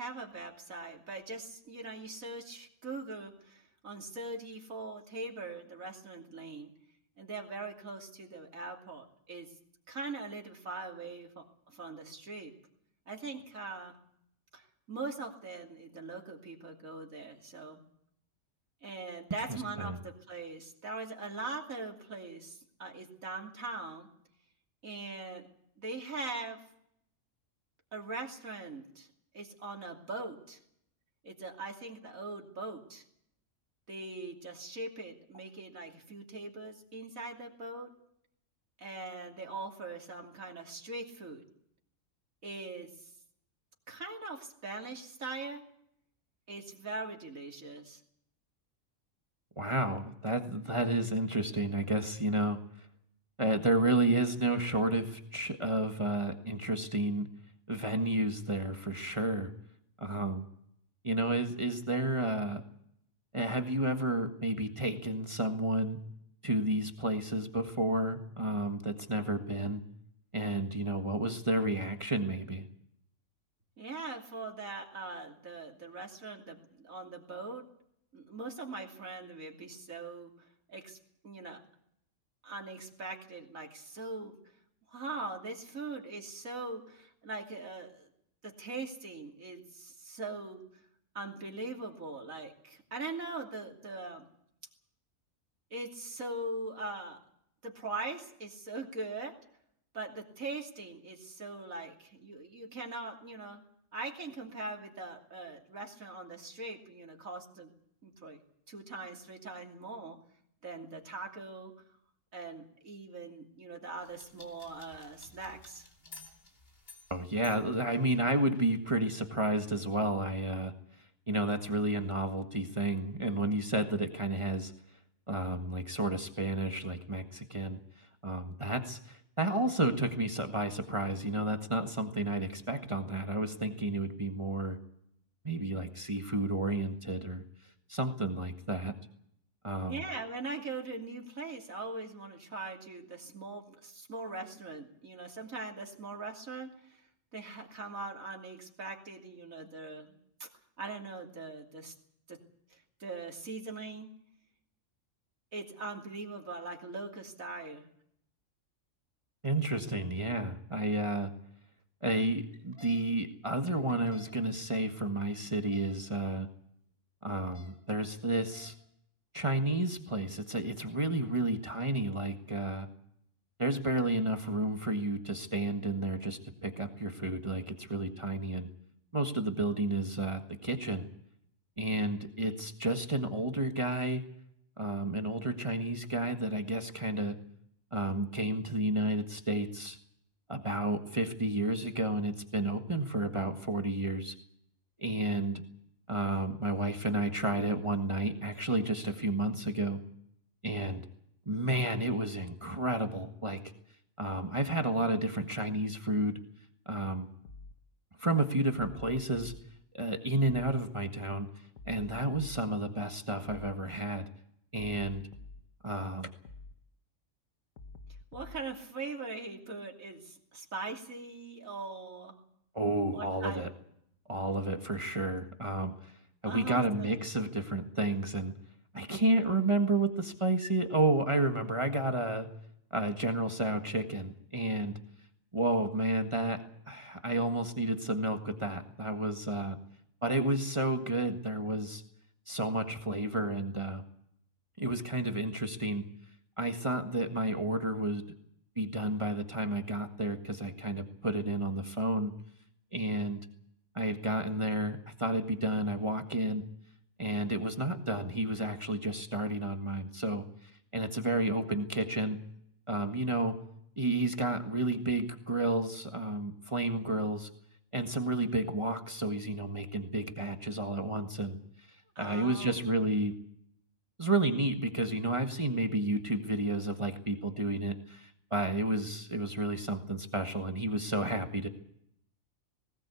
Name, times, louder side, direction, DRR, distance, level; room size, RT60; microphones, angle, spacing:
voice 1, 0.0-6.7 7.2-9.5 9.9-12.5 13.1-14.0 14.5-17.8 18.8-24.1 24.8-25.5 25.8-26.6 27.9-29.1 29.3-30.6 31.2-33.0 33.9-37.9 38.8-41.4 42.4-43.1 43.9-45.6 46.5-48.0 73.8-77.7 78.1-81.0 81.2-81.6 82.4-84.3 84.9-88.1 88.4-90.6 91.1-94.3 95.7-97.2 97.6-99.3 99.9-103.6 103.9-107.7 108.0-108.4 108.7-110.2 110.6-111.7 112.3-115.9 139.9-147.0 147.3-150.5 150.8-151.9 152.3-152.4 152.7-154.1 155.5-157.9 218.3-222.4 223.1-223.7 226.4-227.1 272.1-272.8, right 3 dB, 85° right, 2 dB, 3.3 m, -41 dB
voice 2, 19.4-20.0 49.6-52.6 53.4-57.3 57.7-59.5 60.0-60.5 61.0-62.6 63.3-66.0 66.4-69.8 70.3-72.7 117.1-120.7 121.3-124.7 125.3-127.8 128.2-134.8 135.4-137.4 137.9-138.9 139.6-140.0 159.4-161.3 162.0-166.5 167.2-168.7 169.3-172.9 173.6-178.7 179.1-181.0 181.8-184.2 184.8-187.4 187.9-190.0 190.5-194.3 195.0-195.6 196.1-200.0 200.6-201.0 201.4-203.6 204.2-206.4 206.8-207.3 208.2-209.5 209.9-211.5 211.8-214.2 214.7-215.2 215.8-216.3 222.7-223.7 224.3-226.1 226.4-228.5 228.9-232.5 232.9-235.0 235.5-239.8 240.2-242.0 242.5-244.0 244.8-246.0 246.6-248.2 248.8-252.3 252.9-253.4 253.9-256.6 257.2-262.4 262.9-263.6 264.0-267.5 267.9-271.6 272.2-273.3 274.2-281.7, right 1 dB, 25° right, 5 dB, 1.7 m, -31 dB
sound 1, 114.0-118.6, left 3 dB, 45° left, 3.3 m, -55 dB
sound 2, 162.5-163.0 163.9-164.3 165.5-165.9 167.4-167.7 168.3-168.7, equal, 20° left, 6.8 m, -56 dB
sound 3, 207.4-207.8 208.8-209.6 210.4-210.8 211.8-212.7 213.4-213.8 214.8-215.7 216.4-216.8 217.8-218.7, left 3 dB, 85° left, 1.7 m, -48 dB
20.0 x 17.5 x 8.3 m, 0.70 s
omnidirectional pair, 1.4 m